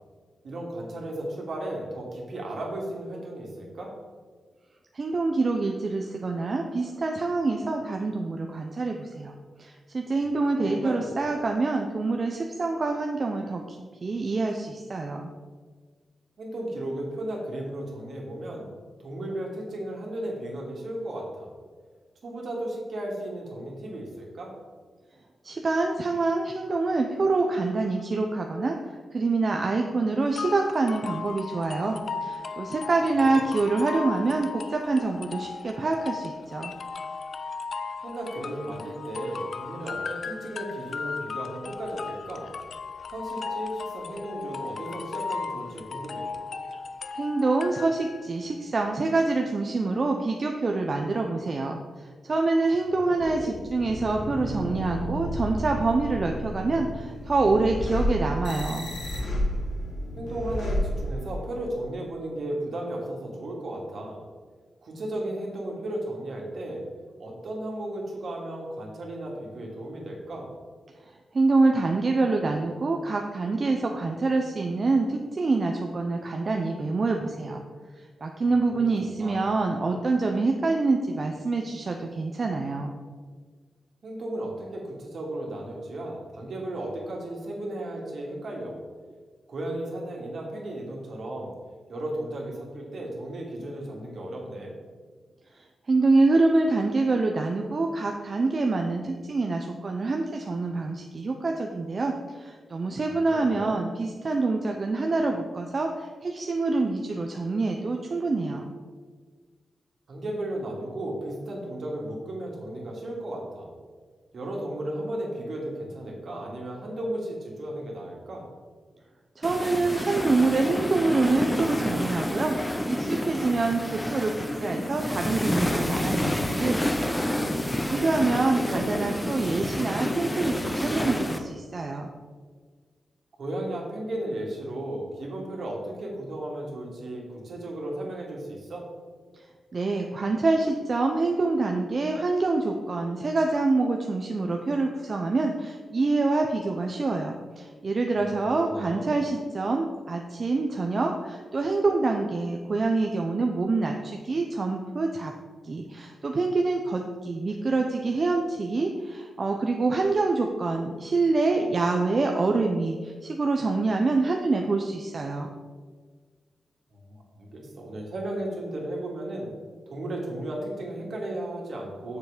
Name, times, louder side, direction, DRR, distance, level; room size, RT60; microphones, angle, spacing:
voice 1, 0.4-3.9 10.5-11.3 16.4-18.7 19.0-21.5 22.2-24.5 33.2-33.4 38.0-42.5 43.1-46.3 53.0-53.5 60.1-64.2 64.8-66.8 67.2-70.5 78.5-78.8 79.2-79.5 84.0-88.8 89.5-91.5 91.9-94.7 103.0-103.8 110.1-113.7 114.3-118.5 128.5-129.2 133.4-138.8 148.2-149.1 166.9-169.5 169.9-172.2, right 1 dB, 70° right, -2 dB, 2.4 m, -35 dB
voice 2, 4.9-9.3 9.6-13.8 14.0-15.3 25.4-36.7 47.1-58.9 71.3-77.6 78.0-82.9 95.9-108.6 119.4-122.6 122.9-127.2 127.5-132.1 139.7-155.3 155.6-165.5, right 3 dB, 45° right, 2 dB, 0.7 m, -26 dB
sound 1, 30.3-48.3, left 5 dB, 65° left, 0.5 m, -36 dB
sound 2, 53.2-61.5, equal, 90° left, 2.6 m, -31 dB
sound 3, 119.4-131.4, left 1 dB, 15° left, 1.0 m, -29 dB
7.0 x 6.9 x 5.0 m, 1.5 s
cardioid pair, 80°, 0 cm